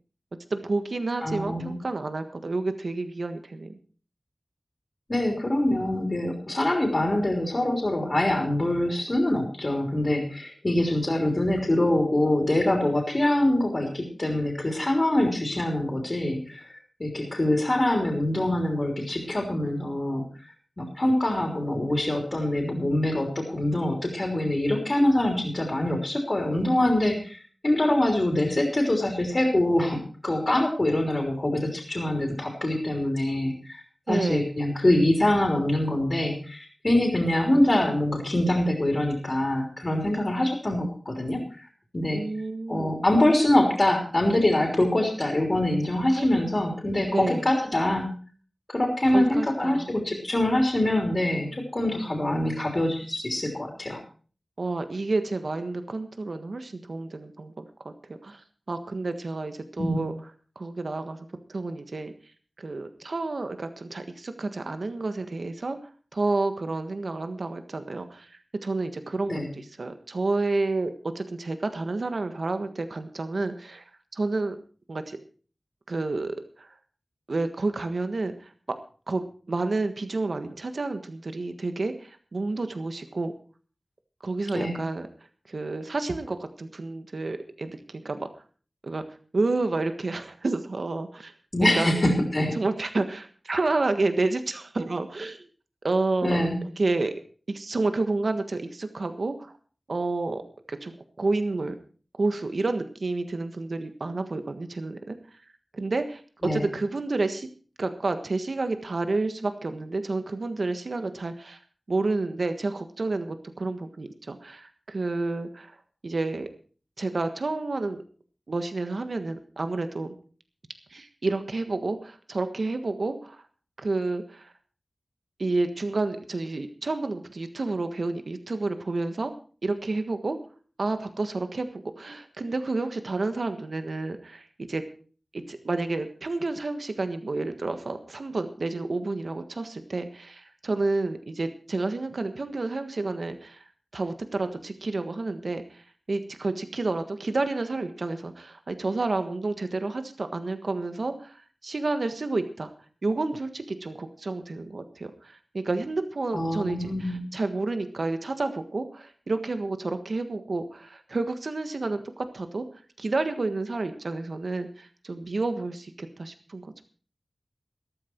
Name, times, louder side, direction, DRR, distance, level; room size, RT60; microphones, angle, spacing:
voice 1, 0.5-3.8 34.1-34.5 42.1-43.0 46.1-46.3 46.9-47.5 49.1-49.9 54.6-57.9 58.2-58.4 58.7-60.1 60.5-61.2 61.5-62.1 62.6-65.8 66.1-73.8 74.1-74.5 74.9-75.2 75.9-76.7 77.3-78.3 79.1-83.3 84.2-85.1 85.5-88.3 88.8-89.0 89.3-91.3 91.7-91.9 92.6-95.4 95.8-96.5 96.8-97.1 97.5-99.5 99.9-100.4 100.7-101.7 102.2-105.2 105.7-107.5 107.8-111.6 111.9-115.7 116.0-116.5 117.0-118.0 118.5-120.1 120.9-123.4 123.8-124.5 125.4-129.3 129.6-130.4 130.8-134.8 135.3-143.6 143.9-145.6 146.1-151.3 151.6-152.7 153.0-162.6 163.0-166.7, right 3 dB, 75° right, 8 dB, 1.5 m, -30 dB
voice 2, 1.2-1.8 5.1-16.7 17.0-20.2 20.8-41.6 41.9-42.2 42.7-48.1 48.7-54.0 59.8-60.0 69.3-69.5 84.5-84.8 91.5-92.6 96.2-96.6 106.4-106.7 156.3-157.2, left 1 dB, 40° left, 1 dB, 3.3 m, -24 dB
13.5 x 13.0 x 4.5 m, 0.40 s
wide cardioid pair, 70°, 0 cm